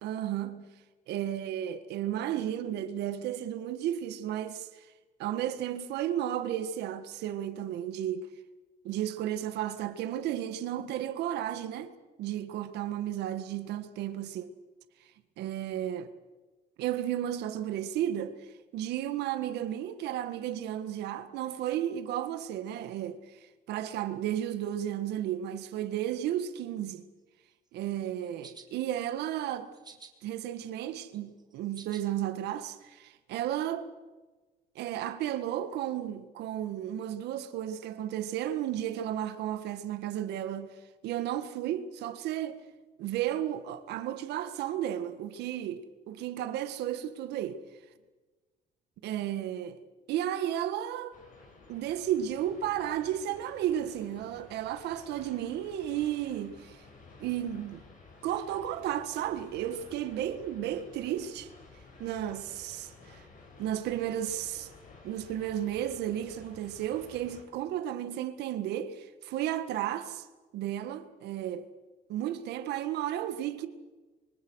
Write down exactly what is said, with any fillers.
Aham. É, eu imagino, de- deve ter sido muito difícil, mas ao mesmo tempo foi nobre esse ato seu aí também, de, de escolher se afastar, porque muita gente não teria coragem, né? De cortar uma amizade de tanto tempo assim. É, eu vivi uma situação parecida de uma amiga minha, que era amiga de anos já, não foi igual você, né? É, praticamente desde os doze anos ali, mas foi desde os quinze. É, e ela, recentemente, uns dois anos atrás, ela é, apelou com, com umas duas coisas que aconteceram um dia que ela marcou uma festa na casa dela e eu não fui, só pra você ver o- a motivação dela, o que, o que encabeçou isso tudo aí. É, e aí ela decidiu parar de ser minha amiga, assim, ela, ela afastou de mim e, e cortou o contato, sabe? Eu fiquei bem, bem triste nas nas primeiras, nos primeiros meses ali que isso aconteceu, fiquei completamente sem entender, fui atrás dela, é, muito tempo, aí uma hora eu vi que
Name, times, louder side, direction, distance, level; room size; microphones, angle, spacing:
voice 1, 0.0-0.6 1.1-4.9 5.2-8.3 8.8-11.9 12.2-14.5 15.4-16.1 16.8-18.3 18.7-23.4 23.7-27.1 27.7-29.7 30.2-33.9 34.7-40.7 41.0-42.6 43.0-47.6 49.0-49.8 50.1-51.2 51.7-56.8 57.2-57.8 58.2-61.5 62.0-63.2 63.6-64.7 65.0-70.2 70.5-71.7 72.1-73.7, right 11 dB, 80° right, 1.8 m, -33 dB
sound 1, 28.0-28.7 29.7-30.1 30.5-32.0, right 4 dB, 25° right, 2.7 m, -50 dB
sound 2, 51.1-67.4, left 3 dB, 50° left, 6.8 m, -54 dB
25.0 x 23.5 x 6.4 m
cardioid pair, 110°, 17 cm